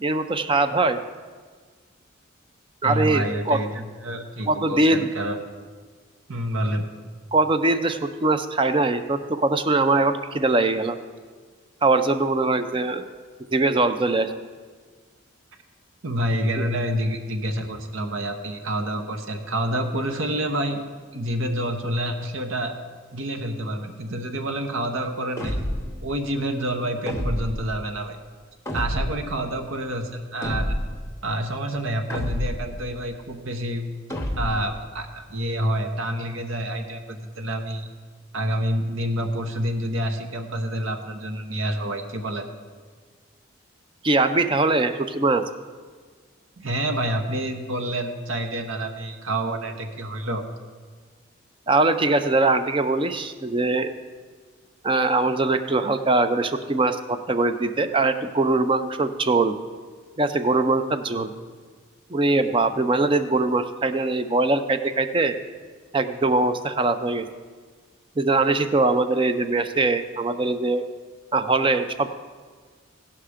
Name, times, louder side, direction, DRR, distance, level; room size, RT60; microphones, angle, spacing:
voice 1, 0.0-1.0 2.8-3.6 4.5-5.1 7.3-11.0 11.8-13.1 13.5-14.3 44.0-45.5 51.7-53.9 54.8-59.6 60.2-61.3 62.1-65.3 65.9-67.3 68.2-70.9 71.3-72.2, right 3 dB, 25° right, 9 dB, 0.4 m, -22 dB
voice 2, 2.8-5.5 6.3-6.8 16.0-20.8 21.1-22.8 23.1-25.6 26.0-28.2 28.7-30.8 31.2-33.8 34.4-37.9 38.3-42.5 46.6-50.4 61.1-61.3, right 1 dB, 75° right, 6 dB, 1.0 m, -28 dB
sound 1, 25.4-26.0 27.1-27.7 28.7-29.3 30.4-31.1 32.1-32.8 34.1-34.8, equal, 15° left, 0.8 m, -28 dB
16.5 x 5.7 x 4.9 m, 1.6 s
head